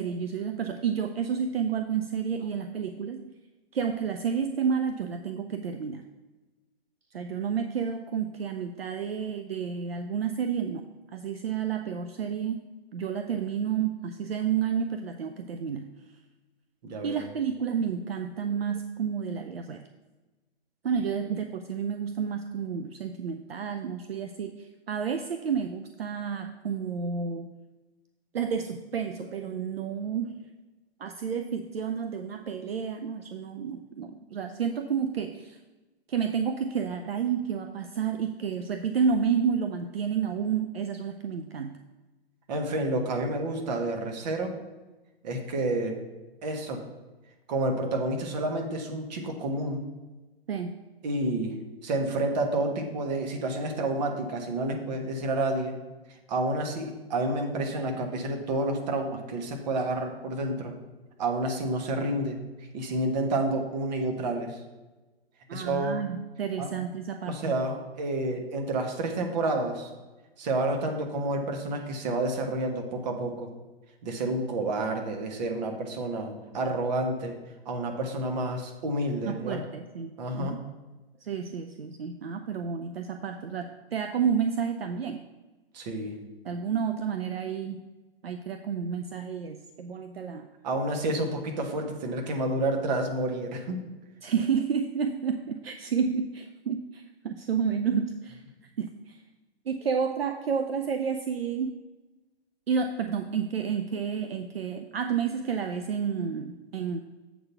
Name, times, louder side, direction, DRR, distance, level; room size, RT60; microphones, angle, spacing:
voice 1, 0.0-3.3 3.7-6.0 7.1-12.7 12.9-16.0 17.0-19.9 20.8-27.5 28.3-30.5 31.0-35.6 36.1-41.8 50.5-50.7 65.5-67.5 79.2-80.6 81.2-85.2 86.4-87.8 88.2-90.5 94.2-99.2 99.7-101.8 102.7-107.0, right 7 dB, 70° right, 7 dB, 0.6 m, -30 dB
voice 2, 16.8-17.2 42.5-44.5 45.2-46.0 46.4-46.8 47.5-49.8 51.0-55.8 56.1-60.7 61.2-62.4 62.7-64.6 65.5-66.0 66.6-66.7 67.3-69.9 70.4-73.5 74.0-77.3 77.6-79.6 80.2-80.6 85.7-86.1 90.6-93.8, right 2 dB, 45° right, 3 dB, 1.4 m, -29 dB
7.7 x 4.0 x 6.8 m, 1.2 s
figure-of-eight pair, 115°, 31 cm